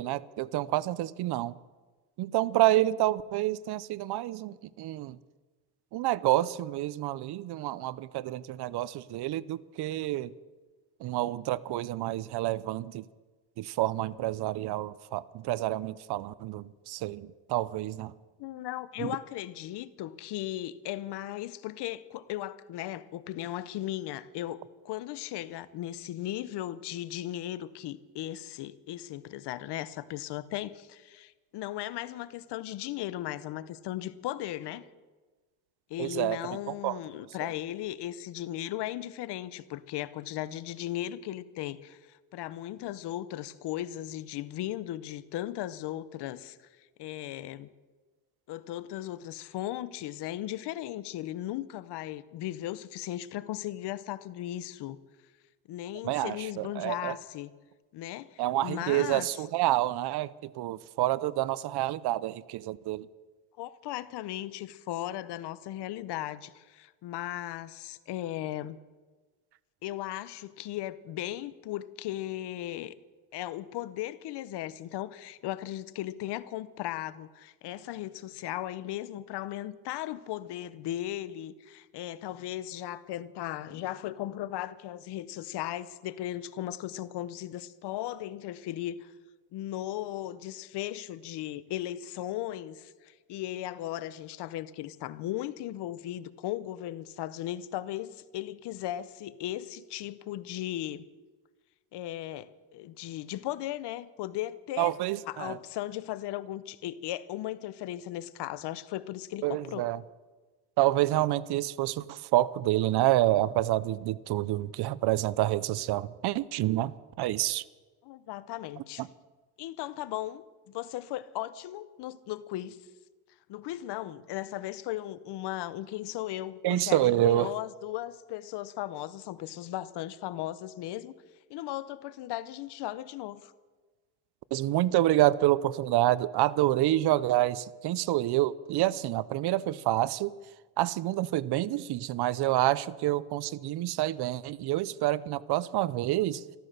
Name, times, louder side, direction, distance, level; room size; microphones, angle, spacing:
voice 1, 0.0-1.5 2.2-5.2 5.9-10.3 11.0-13.0 13.6-18.1 19.0-19.1 36.0-36.4 36.7-37.0 37.4-37.5 56.0-57.1 58.4-63.1 104.8-105.6 109.4-110.0 110.8-116.9 117.2-117.6 119.0-119.1 126.6-127.5 134.5-140.3 140.8-146.4, right 15 dB, 75° right, 0.6 m, -28 dB
voice 2, 18.4-34.8 35.9-46.6 47.0-47.7 48.5-55.0 55.7-57.5 57.9-59.4 63.6-68.8 69.8-72.9 73.3-89.1 89.5-101.0 101.9-105.0 105.3-109.8 118.0-119.1 119.6-122.8 123.5-131.1 131.5-133.5, left 13 dB, 85° left, 0.8 m, -37 dB
14.0 x 13.5 x 6.6 m
cardioid pair, 100°, 39 cm